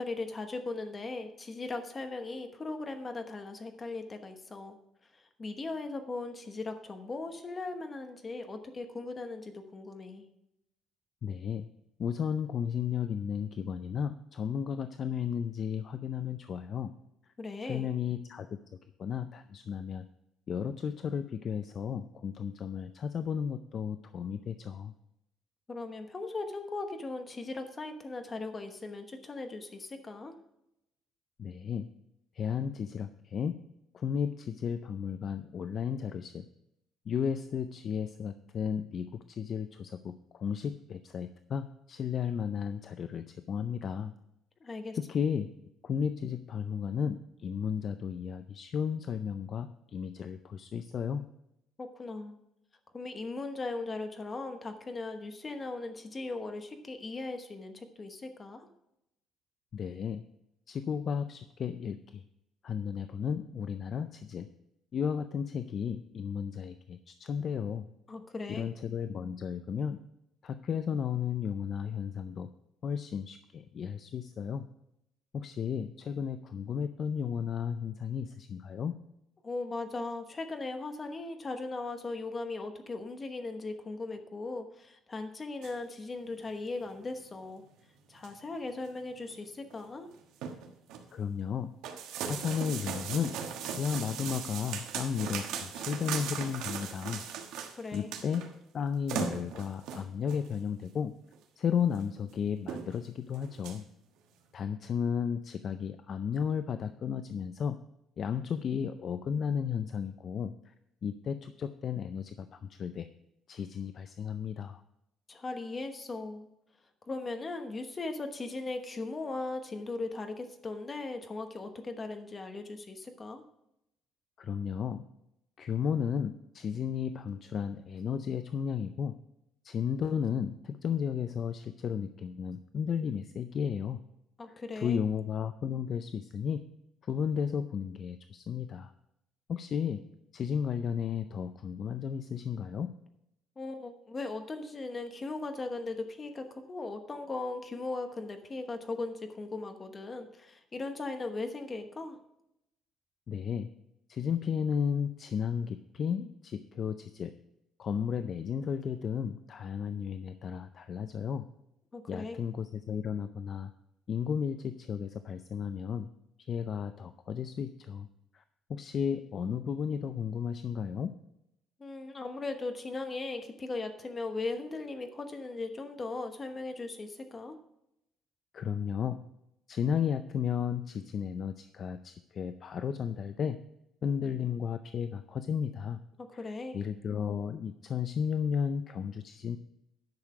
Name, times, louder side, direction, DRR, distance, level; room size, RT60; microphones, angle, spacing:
voice 1, 0.0-4.8 5.4-10.3 17.4-17.9 25.7-30.4 44.6-45.0 51.8-52.3 52.9-58.7 68.1-68.7 79.4-87.6 88.1-90.1 97.8-98.1 115.3-116.5 117.1-123.4 134.4-135.0 143.6-152.2 161.9-162.4 171.8-177.6 186.2-186.8, left 3 dB, 25° left, 6 dB, 1.1 m, -38 dB
voice 2, 11.2-11.7 12.0-16.9 17.6-18.5 19.0-20.1 20.5-24.9 31.4-31.9 32.3-33.6 33.9-36.4 37.1-44.1 44.7-45.5 45.8-51.3 59.7-60.2 60.7-62.2 62.6-64.5 64.9-67.9 68.5-70.0 70.4-72.5 72.8-74.7 75.3-78.9 91.1-91.7 92.3-93.4 93.6-97.2 97.9-98.5 98.7-101.1 101.6-103.8 104.5-107.8 108.2-110.7 111.0-113.1 113.5-114.8 124.4-125.0 125.6-129.1 129.6-134.0 134.5-136.6 137.0-138.9 139.5-140.0 140.3-142.9 153.3-153.7 154.1-157.3 157.8-161.5 162.1-163.7 164.1-166.1 166.5-168.1 168.3-168.4 168.7-171.1 178.5-179.2 179.7-183.6 184.0-186.0 186.3-189.6, left 7 dB, 40° left, 10 dB, 0.4 m, -34 dB
sound 1, 85.6-85.7 86.3-86.4 86.8-86.9 87.4-87.5 88.0-88.5 88.8-89.0 89.3-89.4 89.7-89.8 90.1-91.1 91.8-98.5 98.8-98.9 99.1-100.5 101.3-101.4 101.9-102.0 102.3-102.4 102.7-103.1 103.3-103.8, right 7 dB, 90° right, 1.4 m, -38 dB
10.5 x 6.5 x 4.9 m, 0.82 s
cardioid pair, 150°, 0 cm